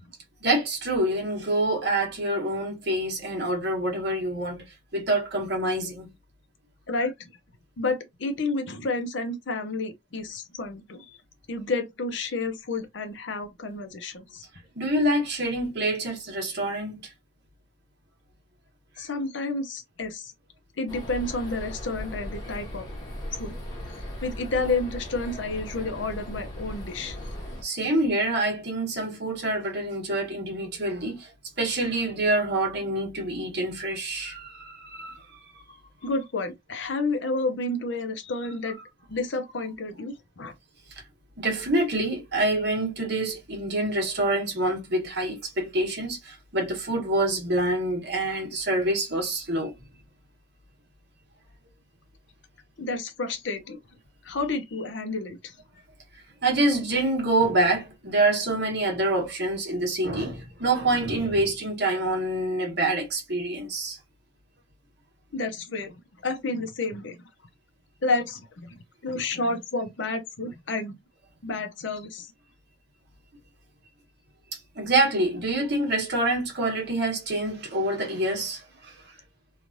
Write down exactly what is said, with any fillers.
That's true. You can go at your own pace and order whatever you want without compromising. right? But eating with friends and family is fun too. You get to share food and have conversations. Do you like sharing plates at the restaurant? Sometimes, yes, it depends on the restaurant and the type of food. With Italian restaurants, I usually order my own dish. Same here. I think some foods are better enjoyed individually, especially if they are hot and need to be eaten fresh. Good point. Have you ever been to a restaurant that disappointed you? Definitely, I went to this Indian restaurants once with high expectations, but the food was bland and the service was slow. That's frustrating. How did you handle it? I just didn't go back. There are so many other options in the city. No point in wasting time on a bad experience. That's fair. I feel the same way. Life's too short for bad food and bad service. Exactly. Do you think restaurants' quality has changed over the years?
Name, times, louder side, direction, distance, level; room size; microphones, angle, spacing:
voice 1, 0.4-4.6 4.9-6.1 14.7-17.1 19.0-19.1 27.6-31.3 31.6-35.6 41.4-49.7 56.4-64.0 74.5-79.1, right 1 dB, 55° right, 1.1 m, -26 dB
voice 2, 6.9-7.3 7.8-11.2 11.5-14.5 19.0-20.3 20.8-22.8 23.3-23.5 24.2-27.3 36.0-38.8 39.1-40.5 52.8-53.8 54.2-55.6 65.3-65.9 66.2-67.2 68.0-68.7 69.0-71.0 71.4-72.3, left 3 dB, 60° left, 0.6 m, -30 dB
sound 1, 20.9-27.6, equal, 20° left, 1.0 m, -37 dB
3.1 x 2.4 x 2.6 m
head